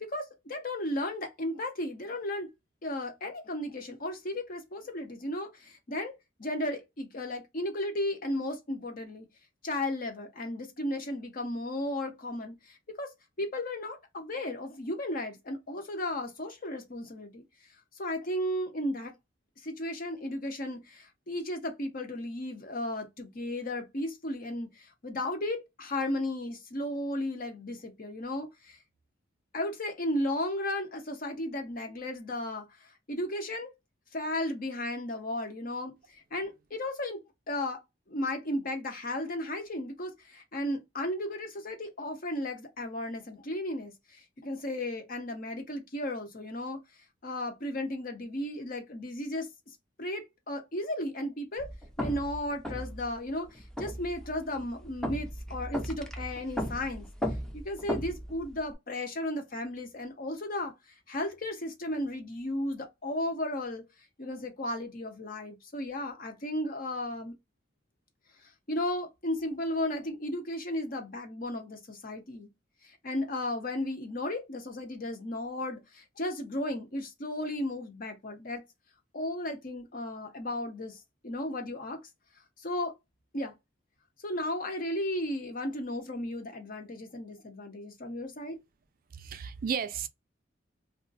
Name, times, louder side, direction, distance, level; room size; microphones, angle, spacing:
voice 1, 0.0-2.5 2.8-6.1 6.4-9.3 9.6-13.1 13.4-17.4 17.9-19.1 19.6-28.8 29.5-33.7 34.1-37.2 37.5-37.8 38.1-46.8 47.2-49.5 50.0-51.7 52.0-57.1 57.5-60.7 61.1-63.8 64.2-67.3 68.4-72.5 72.8-78.6 79.1-82.0 82.6-82.9 83.3-83.5 84.2-88.6, left 1 dB, 50° left, 0.9 m, -34 dB
sound 1, 51.6-58.7, equal, 5° left, 0.5 m, -37 dB
voice 2, 89.1-90.1, right 7 dB, 50° right, 0.4 m, -33 dB
2.4 x 2.1 x 3.8 m
head